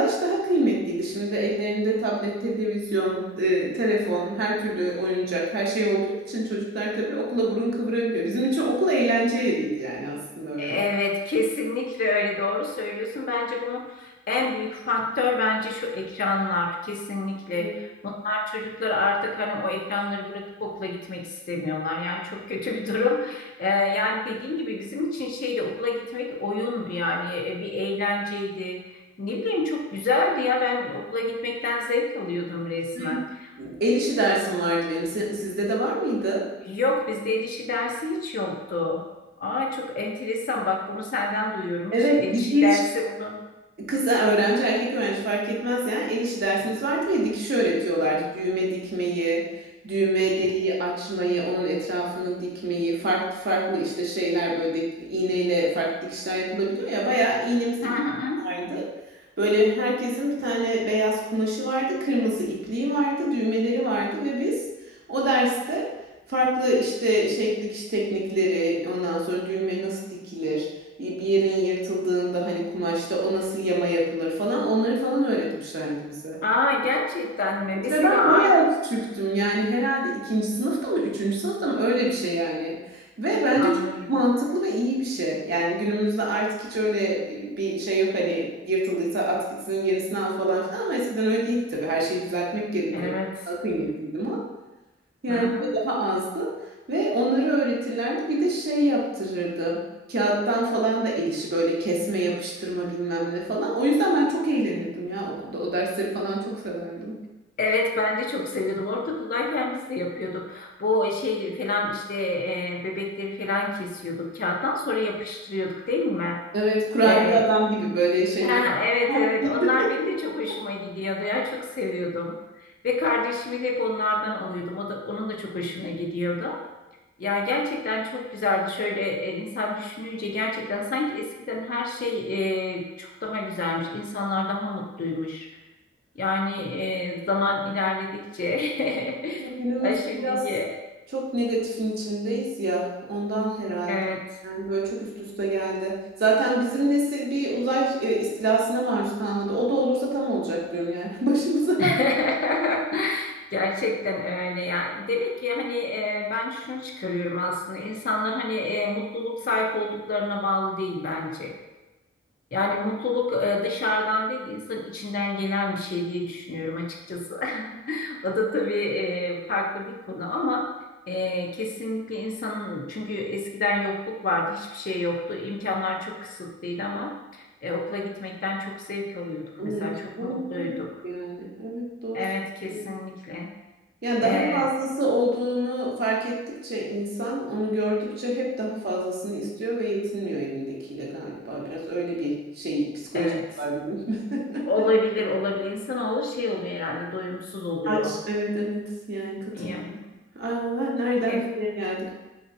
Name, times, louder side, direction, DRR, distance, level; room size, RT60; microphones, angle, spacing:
voice 1, 0.0-10.8 17.5-17.7 33.0-33.2 33.6-36.4 41.9-42.8 43.8-49.4 49.8-57.9 58.4-58.9 59.4-64.6 65.1-65.9 66.3-70.7 71.0-76.4 77.9-78.6 78.9-82.8 83.2-83.7 84.1-93.1 93.5-94.4 95.2-95.5 95.8-96.5 96.9-99.8 100.1-107.2 116.5-118.6 119.1-119.5 119.8-119.9 139.4-140.4 141.1-144.0 144.4-152.0 179.6-179.9 180.1-180.7 181.0-182.2 182.6-182.8 184.0-186.4 186.6-194.6 197.9-198.8 199.1-199.7 200.4-202.1, right 1 dB, 60° right, -2 dB, 0.6 m, -25 dB
voice 2, 10.6-28.8 29.2-33.5 36.6-39.0 39.4-43.4 57.8-58.4 76.4-78.5 83.5-84.2 92.9-93.4 95.3-95.7 107.6-116.4 117.0-117.4 118.4-122.3 122.8-126.6 127.2-135.5 136.2-139.4 139.8-140.7 143.9-144.2 151.8-161.5 162.5-170.7 171.1-180.9 182.1-183.5 184.2-184.6 193.1-193.4 194.7-198.2 199.5-200.0 201.2-201.4, left 2 dB, 50° left, 1 dB, 0.4 m, -27 dB
3.0 x 2.7 x 2.5 m, 1.0 s
head